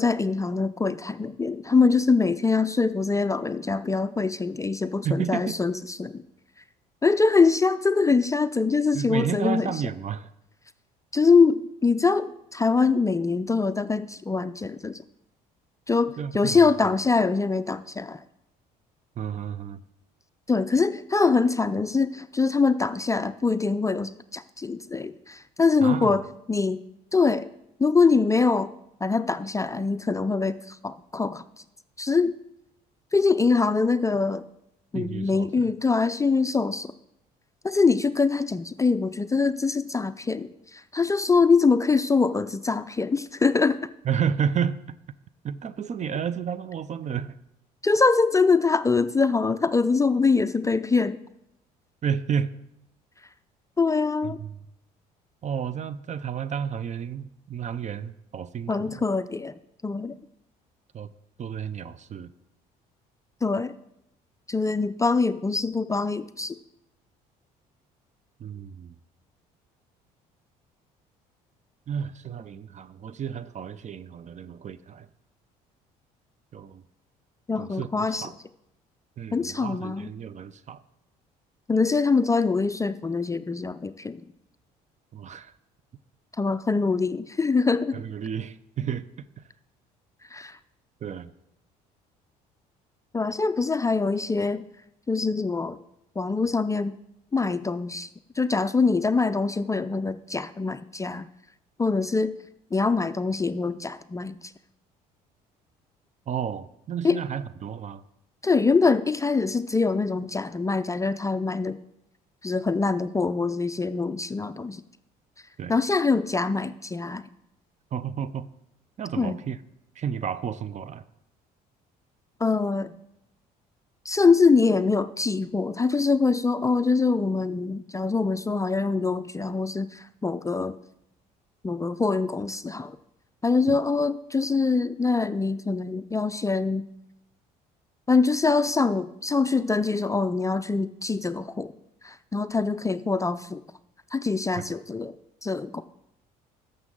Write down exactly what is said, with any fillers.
在银行的柜台那边，他们就是每天要说服这些老人家不要汇钱给一些不存在的孙子孙女，我就觉得很瞎，真的很瞎，整件事情我真的很瞎。就是你知道台湾每年都有大概几万件这种，就有些有挡下来，有些没挡下来。嗯嗯嗯。对，可是他们很惨的是，就是他们挡下来不一定会有什么奖金之类的，但是如果你、啊、对，如果你没有把它挡下来，你可能会被考扣考绩。只是毕竟银行的那个嗯名誉对啊，信誉受损。但是你去跟他讲说，哎、欸，我觉得这是诈骗，他就说你怎么可以说我儿子诈骗？他不是你儿子，他是陌生人。就算是真的他儿子好了，他儿子说不定也是被骗。被骗。对啊。哦，这样在台湾当行员、银行员好辛苦。很可怜，对。做做这些鸟事。对，就是你帮也不是，不帮也不是。嗯。嗯，说到银行，我其实很讨厌去银行的那个柜台，就。要很花时间，嗯、很吵吗？又很吵，可能是因为他们都在努力说服那些就是要被骗的，哇，他们很努力，很努力，对，对吧？现在不是还有一些就是什么网络上面卖东西，就假如说你在卖东西会有那个假的买家，或者是你要买东西也会有假的卖家。哦。那现在还很多吗？对，原本一开始是只有那种假的卖家，就是他会卖的，就是很烂的货或是一些莫名其妙的东西。然后现在还有假买家、欸，哦，要怎么骗？骗你把货送过来？呃，甚至你也没有寄货，他就是会说，哦，就是我们假如说我们说好要用邮局啊，或是某个某个货运公司好了。他就说哦，就是那你可能要先，反正就是要上上去登记说哦，你要去寄这个货，然后他就可以货到付款。他其实现在是有这个这个功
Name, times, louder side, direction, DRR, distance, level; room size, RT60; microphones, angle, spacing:
voice 1, 0.0-6.2 7.0-9.7 11.1-15.0 15.9-16.1 16.3-18.2 20.5-26.2 26.5-26.8 27.1-27.5 27.8-28.7 29.0-31.4 32.0-32.3 33.1-34.4 34.9-36.9 37.6-43.8 47.8-51.2 53.8-54.4 58.7-59.5 59.8-60.1 63.4-63.7 64.5-66.6 77.5-78.3 79.3-80.1 81.7-84.2 86.4-88.0 90.3-90.6 93.1-94.6 95.1-95.8 96.2-96.9 97.3-98.1 98.4-101.3 101.8-102.3 102.7-104.5 107.0-107.2 108.4-111.8 112.4-114.8 115.7-117.2 119.2-119.4 122.4-122.9 124.1-130.8 131.6-133.0 133.4-136.8 138.1-141.7 142.0-143.6 144.1-145.1 145.4-145.8, left 4 dB, 15° left, 12 dB, 0.4 m, -23 dB
voice 2, 5.0-5.6 8.9-10.3 16.2-16.7 19.2-19.8 25.8-26.2 34.9-35.7 44.0-44.8 45.4-47.3 52.0-52.5 54.2-54.6 55.4-59.0 60.9-61.1 61.4-62.3 68.4-68.9 71.9-75.1 76.5-76.8 77.6-78.3 79.2-80.8 85.1-85.5 87.9-89.0 89.4-89.5 91.0-91.3 106.3-108.0 115.6-115.7 117.9-118.5 119.0-119.6 120.0-121.0 133.7-133.8 144.6-144.7, right 8 dB, 40° right, 16 dB, 0.5 m, -31 dB
13.0 x 6.7 x 3.8 m, 0.83 s
hypercardioid pair, 65°, 20 cm